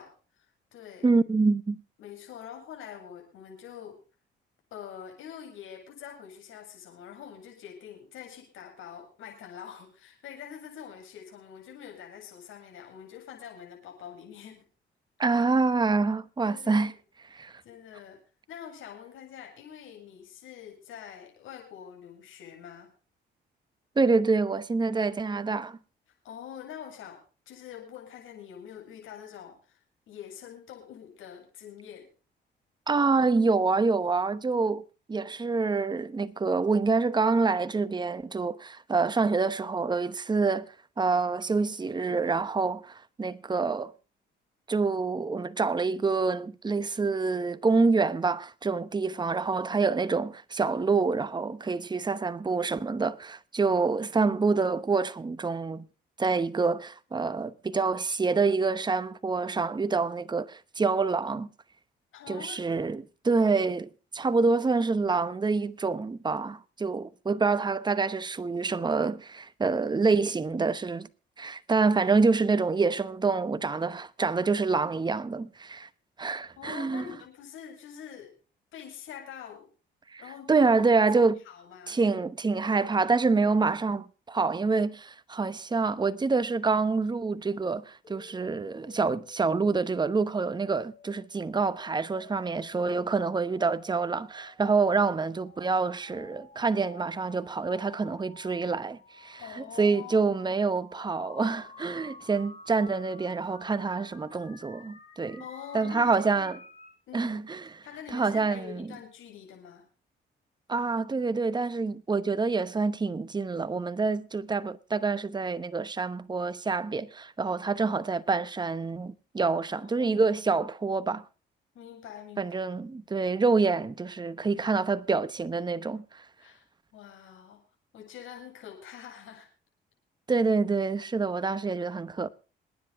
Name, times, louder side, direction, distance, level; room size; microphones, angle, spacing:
voice 1, 0.0-1.1 2.0-4.0 4.7-14.6 16.4-16.9 17.6-18.2 18.5-22.9 26.2-32.1 62.1-62.6 76.6-78.3 78.7-79.7 80.2-82.0 99.4-100.6 105.4-106.6 107.1-107.4 107.8-109.8 119.7-120.3 120.5-120.7 121.7-122.5 122.9-123.0 126.4-126.6 126.9-127.6 127.9-129.5, left 9 dB, 85° left, 7.8 m, -45 dB
voice 2, 1.0-1.8 15.2-16.9 17.3-17.6 24.0-25.8 32.9-43.9 44.7-55.9 56.2-61.5 62.3-71.1 71.4-75.9 76.2-77.0 80.1-80.2 80.5-81.4 81.9-105.4 105.7-106.6 107.1-107.7 108.1-108.9 110.7-121.2 122.4-126.2 130.3-132.3, right 4 dB, 20° right, 1.0 m, -27 dB
sound 1, 88.0-106.9, left 3 dB, 35° left, 7.5 m, -52 dB
27.0 x 10.0 x 3.6 m
cardioid pair, 90°, 20 cm